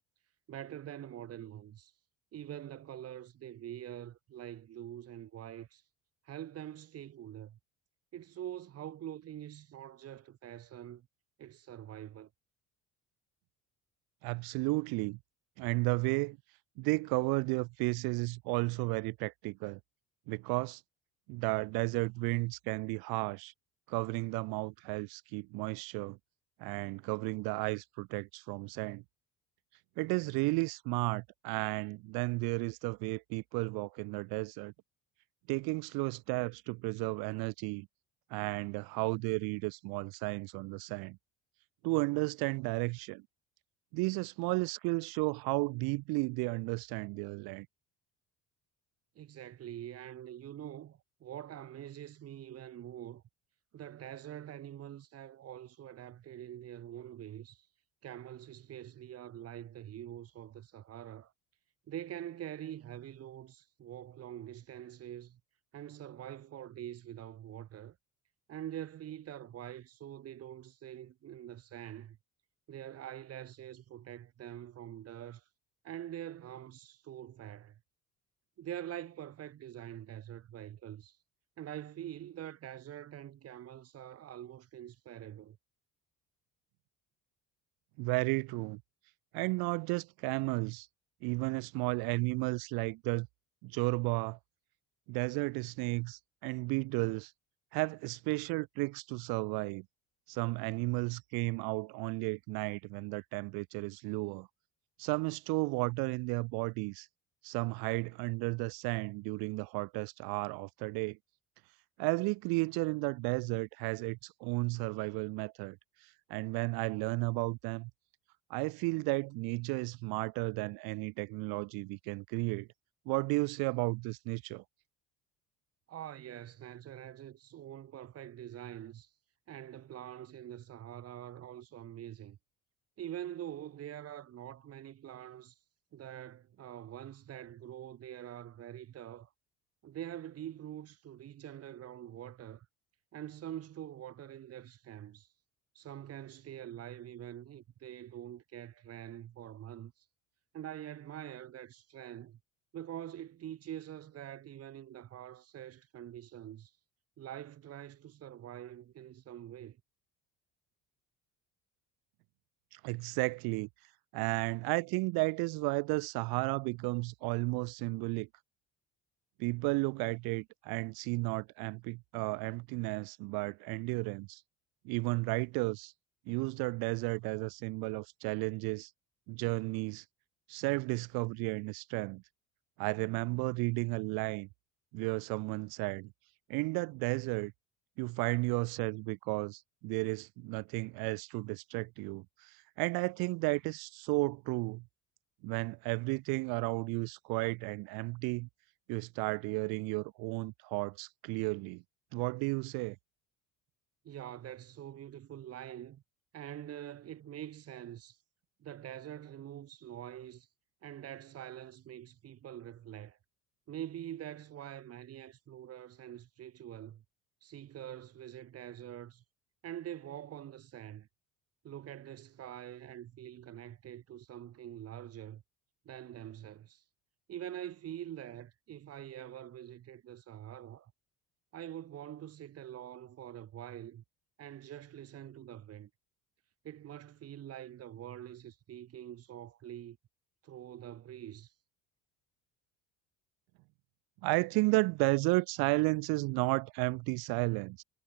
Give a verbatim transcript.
better than modern ones. Even the colors they wear, like blues and whites, help them stay cooler. It shows how clothing is not just fashion, it's survival. Absolutely. And the way they cover their faces is also very practical because the desert winds can be harsh. Covering the mouth helps keep moisture, and covering the eyes protects from sand. It is really smart. And then there is the way people walk in the desert, taking slow steps to preserve energy, and how they read small signs on the sand to understand direction. These small skills show how deeply they understand their land. Exactly. And you know what amazes me even more? The desert animals have also adapted in their own ways. Camels, especially, are like the heroes of the Sahara. They can carry heavy loads, walk long distances, and survive for days without water. And their feet are wide so they don't sink in the sand. Their eyelashes protect them from dust, and their humps store fat. They are like perfect designed desert vehicles. And I feel the desert and camels are almost inseparable. Very true. And not just camels, even small animals like the jorba, desert snakes, and beetles have special tricks to survive. Some animals came out only at night when the temperature is lower. Some store water in their bodies. Some hide under the sand during the hottest hour of the day. Every creature in the desert has its own survival method, and when I learn about them, I feel that nature is smarter than any technology we can create. What do you say about this nature? Ah, yes, nature has its own perfect designs, and the plants in the Sahara are also amazing. Even though there are not many plants, that uh, ones that grow there are very tough. They have deep roots to reach underground water, and some store water in their stems. Some can stay alive even if they don't get rain for months. And I admire that strength because it teaches us that even in the harshest conditions, life tries to survive in some way. Exactly. And I think that is why the Sahara becomes almost symbolic. People look at it and see not empi- uh, emptiness but endurance. Even writers use the desert as a symbol of challenges, journeys, self discovery, and strength. I remember reading a line where someone said, in the desert, you find yourself because there is nothing else to distract you. And I think that is so true. When everything around you is quiet and empty, you start hearing your own thoughts clearly. What do you say? Yeah, that's so beautiful line, and uh, it makes sense. The desert removes noise, and that silence makes people reflect. Maybe that's why many explorers and spiritual seekers visit deserts, and they walk on the sand, look at the sky, and feel connected to something larger than themselves. Even I feel that if I ever visited the Sahara, I would want to sit alone for a while and just listen to the wind. It must feel like the world is speaking softly through the breeze. I think the desert silence is not empty silence.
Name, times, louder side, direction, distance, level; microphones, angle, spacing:
voice 1, 0.5-1.9 2.3-5.8 6.2-7.6 8.1-11.1 11.4-12.3 49.1-53.2 53.7-57.7 58.0-61.3 61.9-65.4 65.7-68.0 68.5-72.2 72.7-75.5 75.8-77.8 78.6-81.2 81.6-85.6 125.9-129.1 129.5-132.4 133.0-135.6 135.9-139.3 139.8-142.7 143.1-145.3 145.7-150.0 150.5-152.4 152.7-156.7 157.2-159.8 204.0-206.0 206.3-208.2 208.6-210.5 210.8-213.2 213.7-217.0 217.4-219.2 219.6-221.1 221.6-225.4 225.8-226.8 227.3-230.9 231.5-234.0 234.4-235.9 236.6-240.0 240.4-241.5, right 11 dB, 40° right, 3.1 m, -45 dB
voice 2, 14.2-15.2 15.6-16.4 16.8-19.8 20.3-20.8 21.3-23.5 23.9-26.2 26.6-29.0 30.0-34.7 35.5-37.9 38.3-41.2 41.8-43.2 43.9-47.7 88.0-88.8 89.3-90.9 91.2-93.3 93.6-94.4 95.1-97.3 97.7-99.8 100.3-104.5 105.0-107.1 107.4-111.2 112.0-115.8 116.3-117.9 118.5-122.7 123.1-124.6 162.7-163.7 164.1-168.3 169.4-174.4 174.8-175.9 176.3-178.9 179.3-180.0 180.5-182.2 182.8-184.5 184.9-186.1 186.5-187.5 188.0-194.8 195.4-198.5 198.9-201.8 202.1-203.0 244.2-247.8, right 26 dB, 80° right, 0.8 m, -33 dB
cardioid pair, 165°, 36 cm